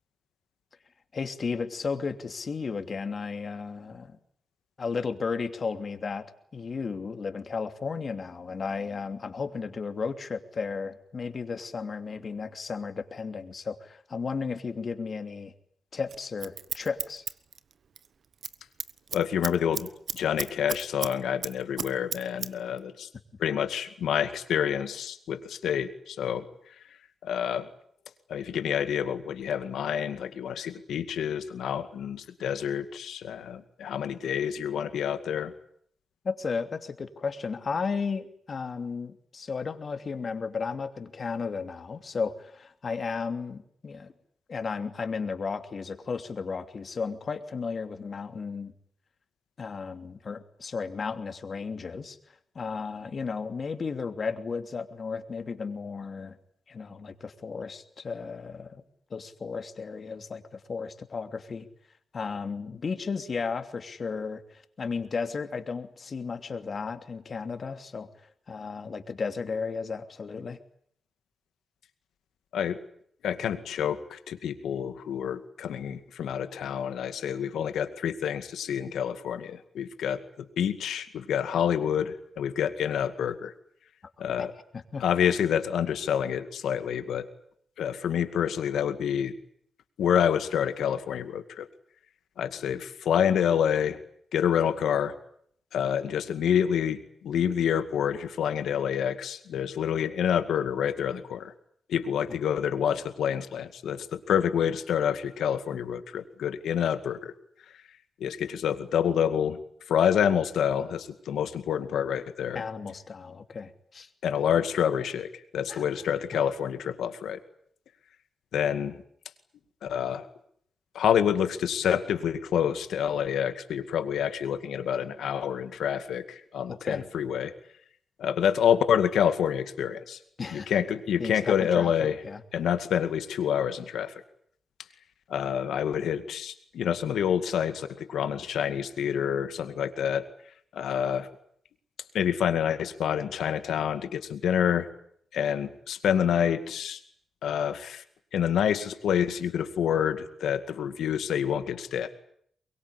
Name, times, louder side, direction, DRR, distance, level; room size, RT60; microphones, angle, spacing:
voice 1, 1.1-4.2 4.8-6.2 6.5-15.5 15.9-17.2 36.2-44.1 44.5-48.7 49.6-52.2 52.5-56.4 56.7-58.8 59.1-61.7 62.1-68.1 68.5-70.6 84.4-84.5 84.7-85.0 112.5-114.1 115.7-115.8 126.8-127.0 130.4-130.7 131.2-132.4, left 5 dB, 55° left, 8 dB, 2.9 m, -34 dB
Scissors, 16.1-18.1 18.3-18.6 18.8-21.1 21.4-22.5 22.8-22.9, right 7 dB, 65° right, 1.1 m, -34 dB
voice 2, 19.1-23.1 23.4-26.5 27.2-27.7 28.3-35.5 72.5-72.8 73.2-83.5 84.2-84.5 85.0-87.3 87.8-89.3 90.0-91.7 92.4-94.0 94.3-95.1 95.7-101.5 101.9-107.3 108.2-109.6 109.9-112.6 114.2-117.4 118.5-119.0 119.8-120.3 120.9-127.5 128.2-130.2 130.5-132.2 132.5-134.2 135.3-140.3 140.7-141.3 142.1-144.9 145.3-147.0 147.4-148.0 148.3-152.1, left 8 dB, 80° left, 10 dB, 2.2 m, -28 dB
23.5 x 23.0 x 10.0 m, 0.66 s
supercardioid pair, 50°, 0 cm